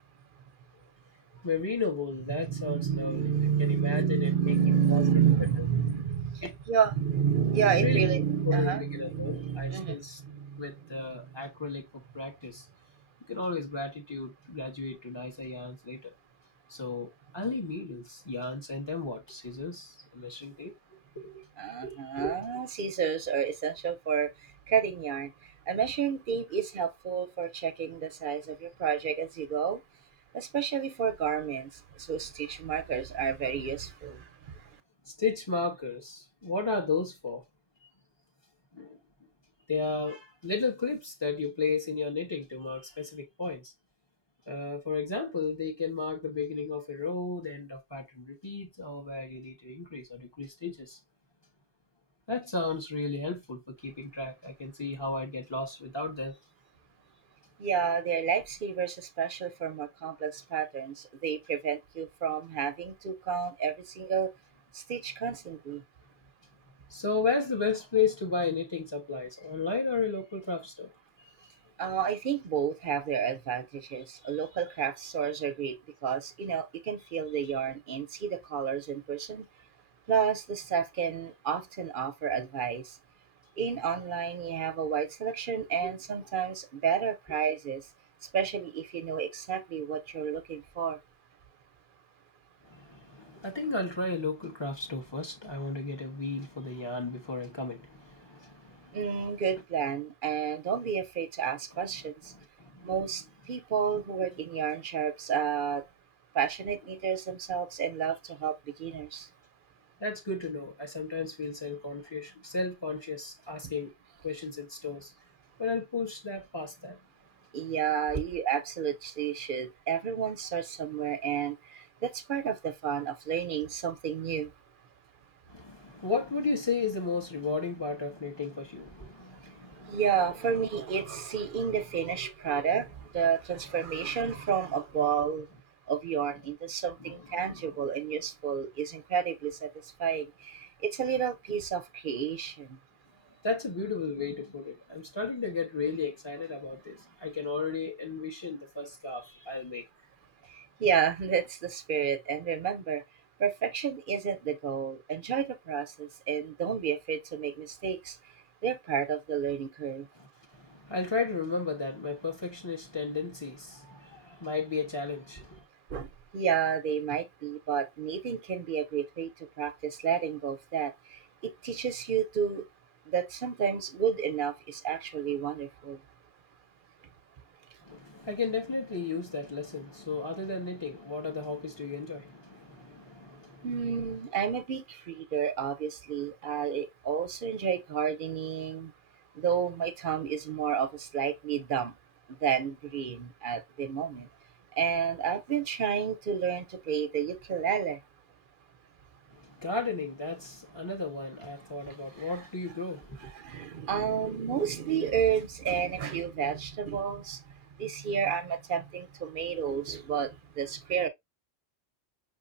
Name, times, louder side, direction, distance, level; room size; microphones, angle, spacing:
voice 1, 1.4-5.0 6.4-6.5 7.7-8.0 8.4-10.2 10.6-12.7 13.3-16.1 16.7-20.7 21.1-21.4 21.8-22.4 35.1-37.4 38.7-39.0 39.7-43.7 44.5-51.0 52.3-56.4 66.9-70.9 71.2-71.5 85.8-85.9 92.6-99.0 102.3-102.9 110.0-113.9 114.2-115.1 115.6-117.0 118.1-118.2 125.5-130.0 137.5-137.6 143.4-149.9 160.1-160.3 160.5-165.6 177.8-183.7 199.3-203.3, left 4 dB, 25° left, 1.2 m, -34 dB
voice 2, 2.4-10.0 10.3-10.6 21.6-24.3 24.7-25.3 25.7-29.8 30.3-31.7 32.1-34.2 57.6-60.9 61.2-64.3 64.9-65.8 71.8-75.7 76.0-79.5 80.1-82.8 83.6-87.8 88.3-91.0 98.9-102.1 102.8-103.2 103.5-105.8 106.3-108.5 108.8-109.3 117.5-124.5 129.9-132.9 133.1-135.5 135.9-139.7 140.0-142.8 150.8-153.0 153.4-158.1 158.6-160.0 165.9-166.1 166.3-169.3 169.6-170.9 171.4-172.6 173.1-176.0 183.6-188.9 189.4-191.9 192.4-194.3 194.8-198.0 203.2-207.4 207.8-210.3 210.6-211.1, right 7 dB, 55° right, 0.8 m, -30 dB
6.0 x 2.9 x 2.6 m
omnidirectional pair, 1.1 m